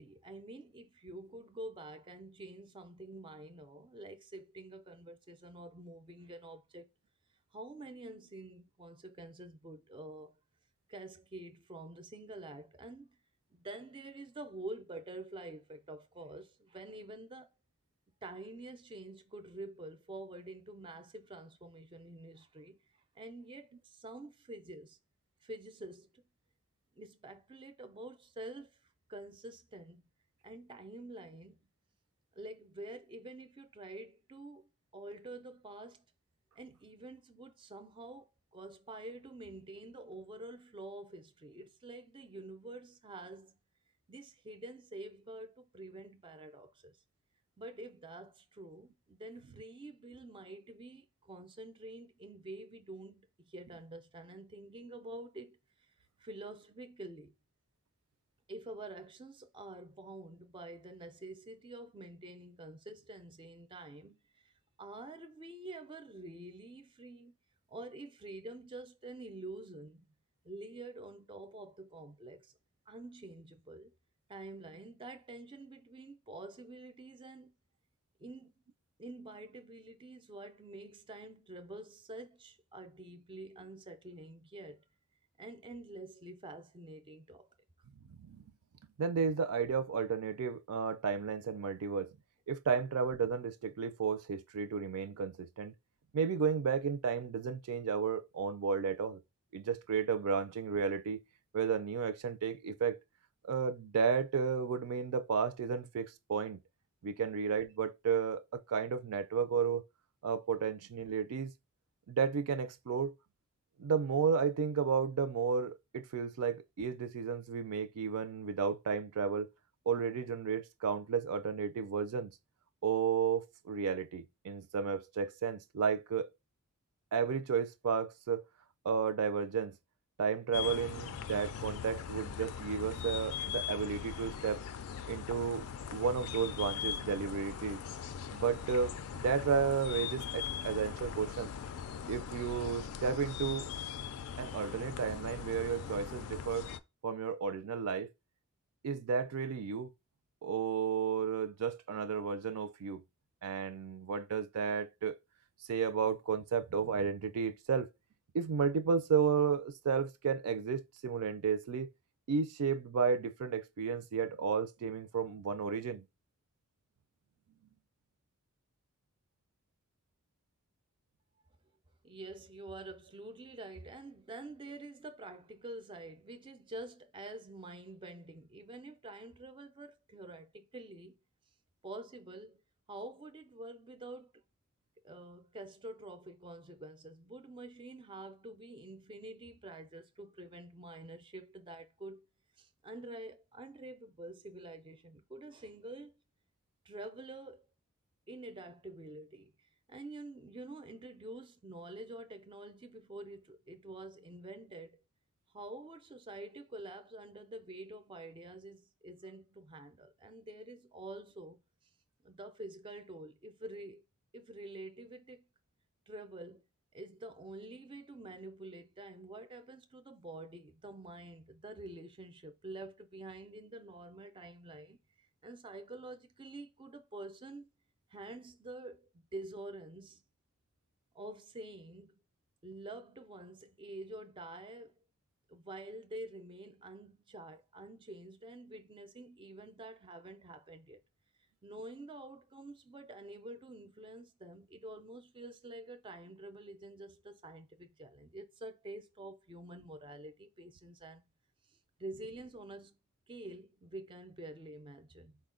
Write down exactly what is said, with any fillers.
I mean, if you could go back and change something minor, like shifting a conversation or moving an object, how many unseen consequences would uh, cascade from the single act? And then there is the whole butterfly effect, of course, when even the tiniest change could ripple forward into massive transformation in history. And yet, some physics, physicists speculate about self-consistent and timeline, like where even if you tried to alter the past, and events would somehow conspire to maintain the overall flow of history. It's like the universe has this hidden safeguard to prevent paradoxes. But if that's true, then free will might be concentrated in way we don't yet understand. And thinking about it philosophically, if our actions are bound by the necessity of maintaining consistency in time, are we ever really free? Or is freedom just an illusion layered on top of the complex, unchangeable timeline? That tension between possibilities and in inevitability is what makes time travel such a deeply unsettling yet and endlessly fascinating topic. Then there is the idea of alternative uh, timelines and multiverse. If time travel doesn't strictly force history to remain consistent, maybe going back in time doesn't change our own world at all. It just creates a branching reality where the new action take effect. Uh, that uh, would mean the past isn't fixed point we can rewrite, but uh, a kind of network or uh, potentialities that we can explore. The more I think about, the more it feels like each decisions we make, even without time travel, already generates countless alternative versions of reality in some abstract sense. Like uh, every choice sparks uh, a divergence. Time travel in that context would just give us uh, the ability to step into one of those branches deliberately. But uh, that uh, raises an essential question. If you step into an alternate timeline where your choices differ from your original life, is that really you or just another version of you? And what does that uh, say about concept of identity itself? If multiple so- selves can exist simultaneously, each shaped by different experience yet all stemming from one origin. Yes, you are absolutely right. And then there is the practical side, which is just as mind bending. Even if time travel were theoretically possible, how would it work without uh, catastrophic consequences? Would machine have to be infinity precise to prevent minor shift that could unra- unravel civilization? Could a single traveler inadaptability and you, you know introduce knowledge or technology before it, it was invented? How would society collapse under the weight of ideas is isn't to handle? And there is also the physical toll. If re, if relativistic travel is the only way to manipulate time, what happens to the body, the mind, the relationship left behind in the normal timeline? And psychologically, could a person hands the dissonance of saying loved ones age or die while they remain unchar- unchanged, and witnessing events that haven't happened yet, knowing the outcomes but unable to influence them? It almost feels like a time travel isn't just a scientific challenge, it's a taste of human morality, patience, and resilience on a scale we can barely imagine.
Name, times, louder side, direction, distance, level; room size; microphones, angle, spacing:
voice 1, 0.0-6.9 7.5-10.4 10.9-13.1 13.5-17.5 18.2-22.8 23.1-25.0 25.4-26.2 27.0-28.8 29.1-30.0 30.4-31.6 32.4-34.7 34.9-36.0 36.6-43.6 44.1-46.9 47.6-55.6 56.2-57.3 58.5-64.5 64.8-67.3 67.7-70.1 70.4-72.5 72.9-73.9 74.3-77.6 78.2-78.5 79.0-84.8 85.4-87.5 172.0-181.2 181.8-182.6 182.9-184.3 185.0-192.3 192.6-196.2 196.9-197.7 198.3-205.0 205.5-211.6 212.2-214.0 214.3-215.4 216.1-216.6 216.9-227.6 228.1-230.2 231.1-232.2 232.6-234.9 235.5-241.0 241.6-251.2 251.7-253.0 253.3-255.4, right 2 dB, 20° right, 0.4 m, -48 dB
voice 2, 89.0-92.1 92.5-95.7 96.1-99.2 99.5-101.2 101.5-103.0 103.4-106.6 107.0-109.8 110.2-111.5 112.1-113.1 113.8-119.5 119.9-122.3 122.8-126.3 127.1-128.4 128.8-129.7 130.2-134.6 135.1-135.7 135.9-137.8 138.3-141.5 142.1-143.7 144.4-146.7 147.0-148.1 148.8-149.9 150.4-153.0 153.4-155.2 155.7-157.9 158.3-161.9 162.3-166.0, right 6 dB, 90° right, 0.4 m, -32 dB
sound 1, 130.5-146.8, left 8 dB, 80° left, 0.3 m, -41 dB
4.2 x 2.2 x 3.6 m
head